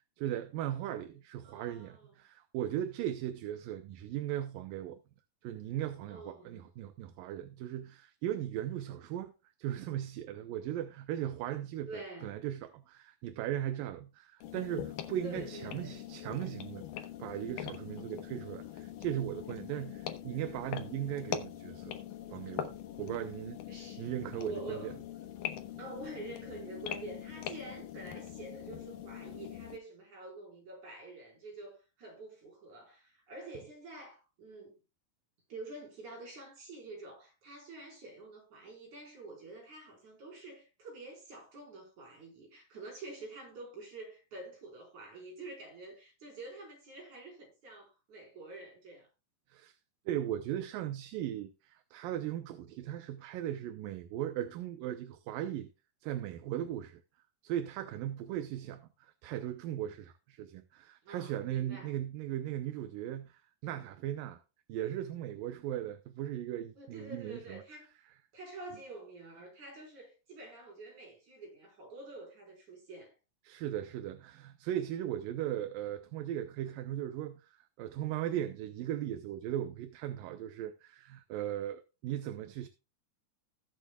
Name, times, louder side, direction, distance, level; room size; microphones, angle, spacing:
voice 1, 0.0-5.0 5.4-9.3 9.6-16.9 17.2-22.0 22.3-23.6 24.0-24.9 49.5-49.8 50.1-55.7 56.0-57.0 57.4-64.4 64.7-67.6 73.4-82.7, right 11 dB, 85° right, 2.5 m, -38 dB
voice 2, 1.4-2.1 6.1-6.7 11.8-12.3 15.2-16.0 23.7-24.1 24.4-24.9 25.8-34.8 35.5-49.1 61.0-61.9 66.8-67.9 68.3-73.1, right 2 dB, 60° right, 5.9 m, -47 dB
sound 1, 14.4-29.8, left 11 dB, 80° left, 2.7 m, -43 dB
20.0 x 6.9 x 2.3 m
omnidirectional pair, 3.9 m